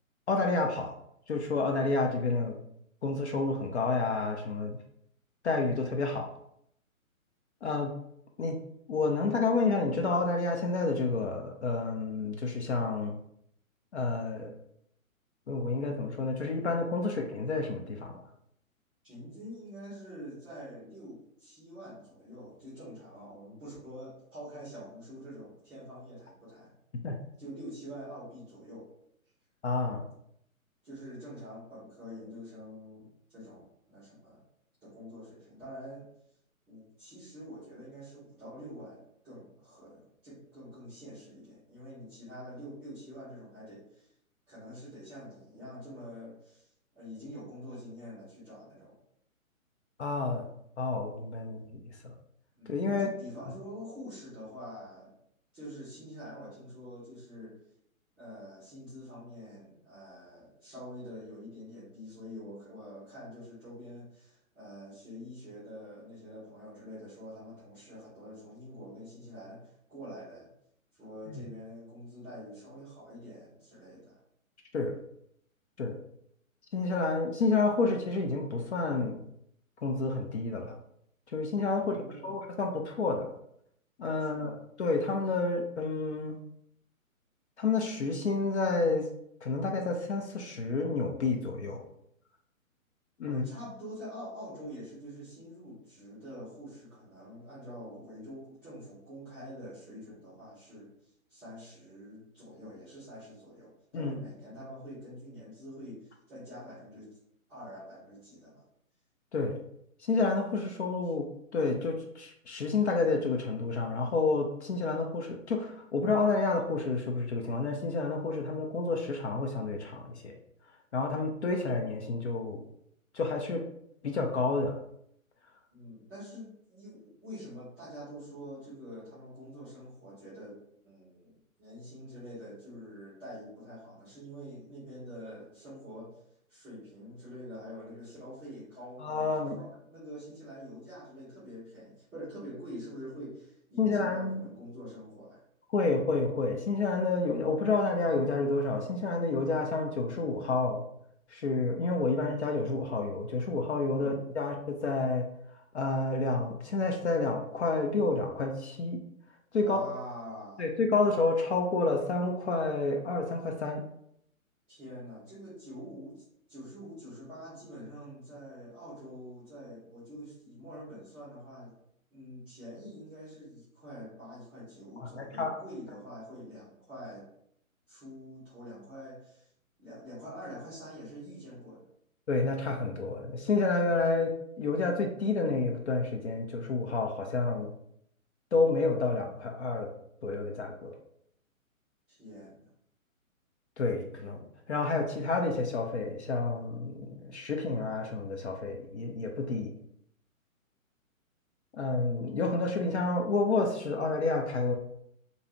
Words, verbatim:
澳大利亚跑，就说澳大利亚这边的工资收入很高呀，什么待遇都特别好。呃，你我能大概问一下，你知道澳大利亚现在的这个，嗯、就是像，呃，我应该怎么说呢？就是一般的工资水平在什么地方吗？平均应该是在六七万左右，就正常啊。我们不说抛开小红书这种天方夜谭不谈，就六七万澳币左右，啊，就是正常本科、研究生这种那什么的工作水平。当然，五其实我觉得应该是五到六万更合这更更现实一点，因为你其他的六六七万这种还得可能是得像你一样这么呃已经有工作经验的去找那种。啊，哦，我明白你的意思了。对，因嗯，就为比方说护士的话，就是新西兰，我听说就是呃薪资方面呃稍微的有一点点低，所以我看我看就是周边呃学医学的那些的朋友之类的说，他们同事很多是从英国跟新西兰过来的，说这嗯边工资待遇稍微好一点之类的。是是，新西兰新西兰护士其实已经不算工资很低的了，就是新西兰护士收入还算不错的。哦，是吗？嗯，对，他们的嗯，他们的时薪在可能大概在三四十纽币左右。我嗯，差不多在澳澳洲也是，就是新入职的护士，可能按照维州政府公开的水准的话是三十左右，也是三十左右。但是嗯，每年他们会根据年资会再加百分之二啊，百分之几的嘛。对，新西兰的护士收入，对，就时时薪大概在这个程度上。然后新西兰的护士，就我不知道澳大利亚的护士是不是这个情况，但是新西兰的护士他们的工作时长会相对长一些，然后他们堆起来年薪就就还是比较高的。嗯，但是因为什么大家都说这个他们工作生活觉得嗯年薪之类的就是待遇不太好呢？是因为那边的生活水平之类的，还有那个消费高吗？我听啊，说那个新西兰油价之类特别便宜，不是特别贵，是不是会新西影响到你兰们工作生活呀？会会会，新西兰的油价我不知道澳大利亚油价是多少。新西兰的油价像九十五号是，因为我一般是加九十五号油，九十五号油的嗯，价是在呃两，现在是在两块六、两块七，最高，哇，对，最高的时候超过了三块二、三块三。天呐，这个九五、九十五、九十八，基本上在澳洲，在我就以墨尔本算的话，嗯，便宜应该是一块八、一块九啊，还左右，差，贵的话会两块出头，两块两两块二、两块三也是遇见过的。对，那差很多。新西兰原来油价最低的那一段时间，九十五号好像都没有到两块二左右的价格。天呐，对，可能，然后还有其他的一些消费，像食品啊什么的消费也也不低。嗯，有很多食品，像沃沃斯是澳大利亚开过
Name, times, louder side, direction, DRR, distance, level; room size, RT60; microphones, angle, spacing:
voice 1, 0.3-0.9 1.3-2.5 3.0-4.8 5.4-6.3 7.6-7.9 8.4-8.6 8.9-13.2 13.9-14.5 15.5-18.2 27.0-27.1 29.6-30.0 50.0-50.4 50.8-52.1 52.7-53.1 71.3-71.4 74.7-74.9 75.8-76.0 76.7-79.2 79.8-80.8 81.3-83.3 84.0-84.5 84.8-86.4 87.6-89.1 89.4-91.8 93.2-93.4 103.9-104.1 109.3-109.6 110.1-111.3 111.5-120.3 120.9-122.6 123.1-123.6 124.0-124.7 139.0-139.6 143.8-144.5 145.7-150.8 151.3-155.3 155.7-159.0 159.5-159.8 160.6-163.8 175.0-175.5 182.3-187.7 188.5-189.9 190.2-190.9 193.8-194.4 194.7-199.7 201.7-204.8, left 3 dB, 55° left, 2 dB, 0.5 m, -29 dB
voice 2, 19.0-26.7 27.4-28.9 30.8-33.6 33.9-34.4 34.8-36.0 36.7-44.1 44.5-49.0 52.5-55.1 55.5-57.6 58.2-70.5 70.9-74.2 81.7-82.3 84.2-84.6 93.2-107.2 107.5-108.6 125.7-136.2 136.5-145.4 153.9-154.2 159.6-160.7 164.7-171.7 172.1-177.2 177.9-179.5 179.8-181.9 192.1-192.6, equal, ahead, -17 dB, 0.5 m, -46 dB
2.6 x 2.3 x 2.9 m, 0.71 s
figure-of-eight pair, 140°, 42 cm